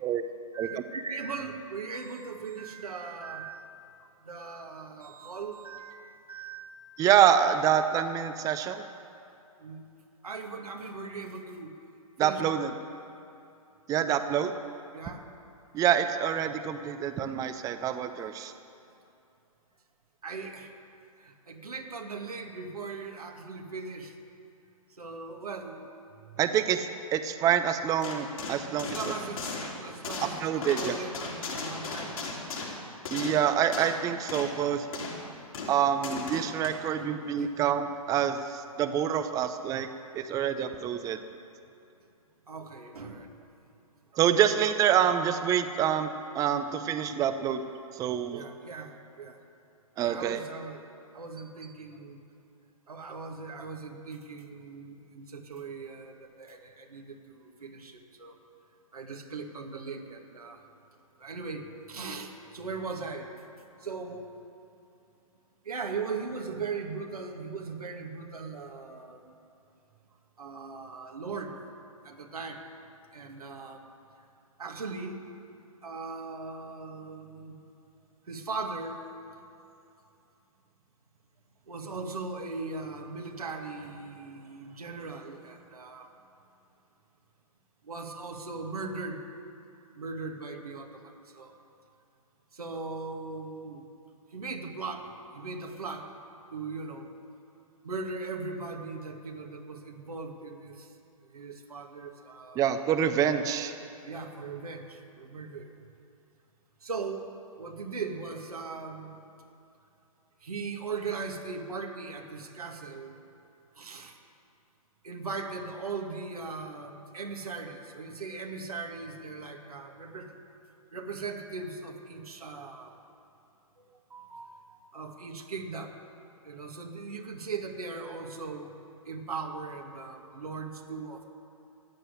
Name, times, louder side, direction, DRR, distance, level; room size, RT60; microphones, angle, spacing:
voice 1, 0.5-3.7 4.2-7.2 9.6-9.8 10.2-11.7 12.2-12.4 14.9-15.3 20.2-20.7 21.2-24.2 25.0-25.8 28.8-32.2 35.0-35.1 37.4-37.5 42.5-43.3 44.1-44.4 48.3-49.4 50.0-50.9 51.1-52.2 52.9-58.4 58.9-60.6 61.2-63.3 63.8-64.3 65.6-69.3 70.4-71.6 72.0-72.7 73.1-73.9 74.6-75.2 75.8-77.6 78.3-79.0 81.7-86.1 87.8-89.2 90.0-91.5 92.5-93.9 94.3-96.1 96.5-97.1 97.8-100.9 101.2-102.6 104.0-105.7 106.8-107.3 107.6-109.2 110.4-113.1 113.8-114.2 115.0-120.3 120.9-123.0 123.8-124.5 124.9-126.0 126.4-128.7 129.1-131.3, right 4 dB, 80° right, 2 dB, 2.0 m, -39 dB
voice 2, 7.0-8.8 12.2-12.7 13.9-14.5 15.7-18.5 26.4-26.9 27.1-29.0 30.4-31.0 33.1-34.9 35.7-39.9 40.1-41.2 44.2-47.6 48.0-48.4 50.0-50.4 102.6-103.7, right 9 dB, 20° right, 10 dB, 0.7 m, -26 dB
sound 1, 28.0-34.0 34.3-34.6 34.9-35.3 35.5-36.7, left 3 dB, 65° left, 3.9 m, -37 dB
15.0 x 8.1 x 9.7 m, 2.7 s
figure-of-eight pair, 125°, 19 cm